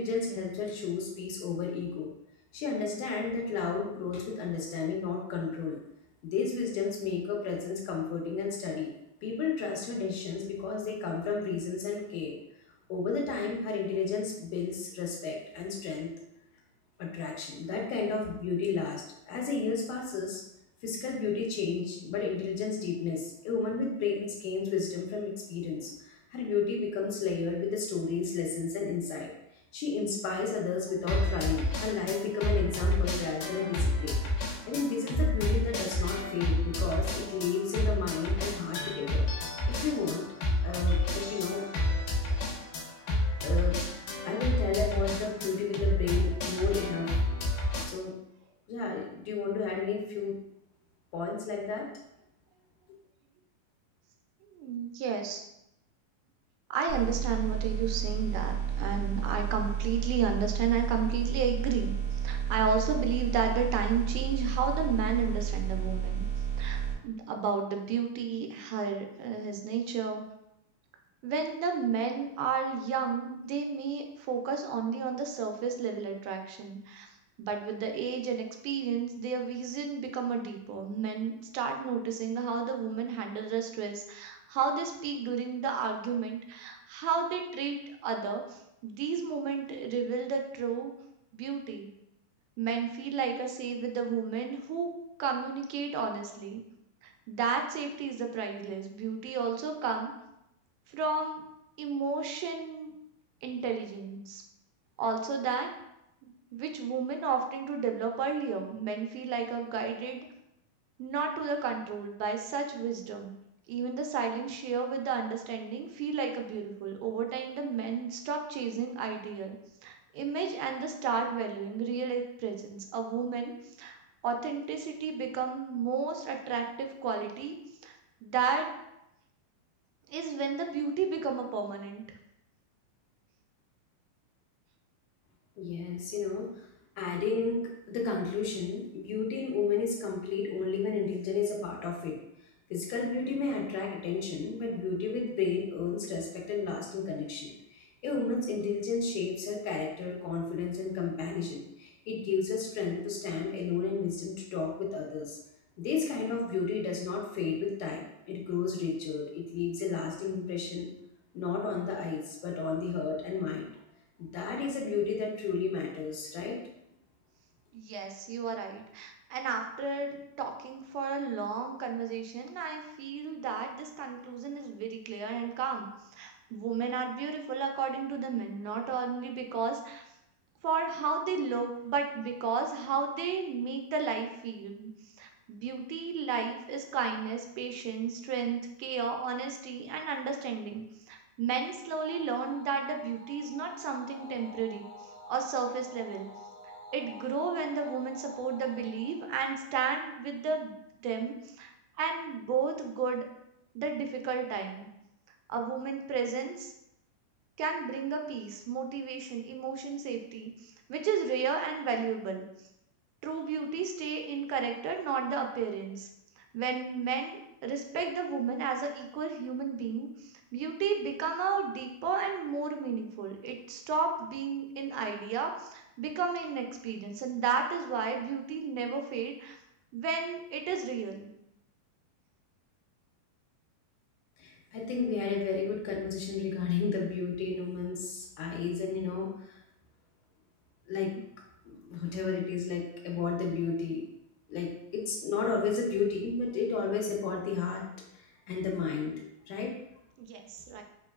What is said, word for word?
Just helps her choose peace over ego. She understands that love grows with understanding, not control. These wisdoms make her presence comforting and steady. People trust her decisions because they come from reasons and care. Over the time, her intelligence builds respect and strength attraction. That kind of beauty lasts. As the years passes, physical beauty change, but intelligence deepness. A woman with brains gains wisdom from experience. Her beauty becomes layered with the stories, lessons, and insight. She inspires others without trying. Her life becomes an example rather than a display. I think this is the beauty that does not fade because it lives in the mind and heart together. If you want, uh, like, you know, uh, I will tell about the beauty with the brain more enough. So, yeah, do you want to add any few points like that? Yes, I understand what are you saying that, and I completely understand. I completely agree. I also believe that the time change how the man understand the woman about the beauty, her uh, his nature. When the men are young, they may focus only on the surface level attraction, but with the age and experience, their vision become a deeper. Men start noticing the, how the woman handle the stress, how they speak during the argument, how they treat other. These moments reveal the true beauty. Men feel like a safe with the women who communicate honestly. That safety is the priceless. Beauty also come from emotion intelligence. Also that which women often to develop earlier. Men feel like a guided, not to the controlled by such wisdom. Even the silent share with the understanding feel like a beautiful. Over time, the men stop chasing ideal image and the start valuing real presence. A woman authenticity become most attractive quality. That is when the beauty become a permanent. Yes, you know, adding the conclusion, beauty in woman is complete only when intelligence is a part of it. Physical beauty may attract attention, but beauty with brain earns respect and lasting connection. A woman's intelligence shapes her character, confidence, and companionship. It gives her strength to stand alone and wisdom to talk with others. This kind of beauty does not fade with time. It grows richer. It leaves a lasting impression not on the eyes but on the heart and mind. That is a beauty that truly matters, right? Yes, you are right. And after talking for a long conversation, I feel that this conclusion is very clear and calm. Women are beautiful according to the men, not only because for how they look, but because how they make the life feel. Beauty life is kindness, patience, strength, care, honesty, and understanding. Men slowly learn that the beauty is not something temporary or surface level. It grow when the women support the belief and stand with the them and both good the difficult time. A woman presence can bring a peace, motivation, emotion, safety, which is rare and valuable. True beauty stay in character, not the appearance. When men respect the woman as an equal human being, beauty become a deeper and more meaningful. It stop being an idea, become an experience, and that is why beauty never fade when it is real. I think we had a very good conversation regarding the beauty in women's eyes and you know, like whatever it is like about the beauty. Like it's not always a beauty, but it always about the heart and the mind, right? Yes, right.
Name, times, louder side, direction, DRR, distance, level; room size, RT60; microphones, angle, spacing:
voice 1, 0.0-2.1 2.5-5.8 6.2-8.9 9.2-12.4 12.9-16.1 17.0-20.4 20.8-29.3 29.7-34.2 34.7-39.3 39.7-40.3 40.6-41.6 42.8-43.0 43.4-43.8 44.3-47.2 47.8-48.1 48.7-50.4 51.1-51.9 135.6-136.7 137.0-137.6 137.9-142.2 142.7-155.4 155.8-160.9 161.3-163.7 164.2-166.6 234.4-239.6 240.9-241.1 241.7-244.0 244.5-247.8 248.1-249.7, left 5 dB, 75° left, -1 dB, 2.0 m, -32 dB
sound 1, 31.1-47.9, left 1 dB, 90° left, 2.5 m, -30 dB
voice 2, 54.4-55.4 56.7-66.3 66.6-70.3 71.2-77.1 77.4-90.9 91.3-91.9 92.6-94.9 95.2-96.6 97.0-100.1 100.9-101.4 101.8-103.0 103.4-104.4 105.0-105.7 106.2-110.2 111.0-113.3 113.7-119.6 119.8-124.0 124.2-127.6 127.8-128.7 130.1-132.0 167.7-180.0 180.6-184.9 185.2-194.9 195.3-196.3 196.6-200.7 201.0-203.2 203.8-204.9 205.5-206.7 207.6-210.5 210.9-212.5 213.2-216.1 216.5-229.6 229.9-231.3 250.2-250.8, right 6 dB, 85° right, 4 dB, 2.4 m, -33 dB
sound 2, 56.9-66.9, right 8 dB, 60° right, 1.2 m, -31 dB
sound 3, 191.9-200.5, equal, 55° left, 1.1 m, -49 dB
5.5 x 2.9 x 2.3 m, 0.82 s
omnidirectional pair, 4.2 m